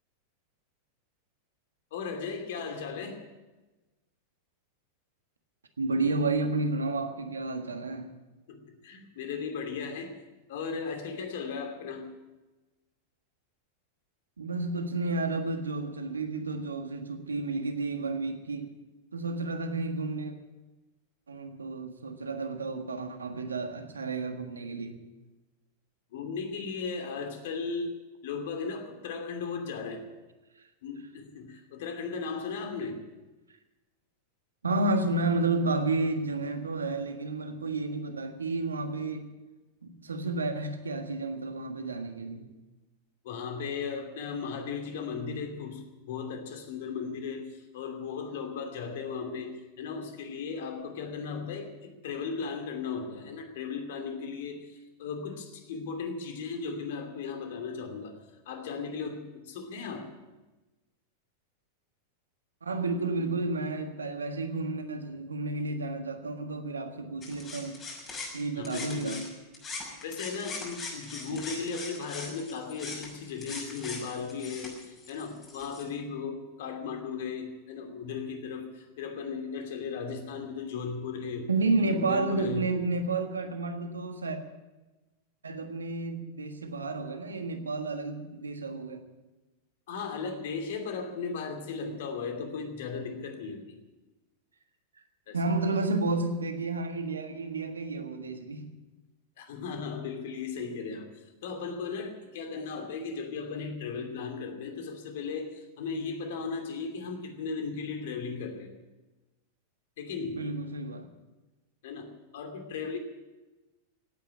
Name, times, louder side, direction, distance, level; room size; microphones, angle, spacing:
voice 1, 1.9-3.2 8.5-10.1 10.5-12.1 26.1-28.0 28.2-30.1 30.8-33.0 43.2-58.2 58.5-60.1 63.2-63.3 68.6-69.2 70.0-81.5 81.8-82.7 89.9-93.8 95.3-95.4 99.4-101.1 101.4-108.7 110.0-110.4 111.8-113.0, left 5 dB, 65° left, 2.7 m, -36 dB
voice 2, 5.8-8.1 14.4-18.7 19.1-20.3 21.3-25.0 34.6-39.3 39.8-42.5 62.6-67.8 68.3-69.3 71.3-71.6 81.5-84.4 85.4-89.0 91.8-92.0 95.3-98.7 110.4-111.1, right 3 dB, 85° right, 1.6 m, -31 dB
sound 1, 67.2-69.3 69.5-75.8, left 3 dB, 25° left, 6.4 m, -41 dB
17.0 x 9.3 x 8.6 m
hypercardioid pair, 95°, 0 cm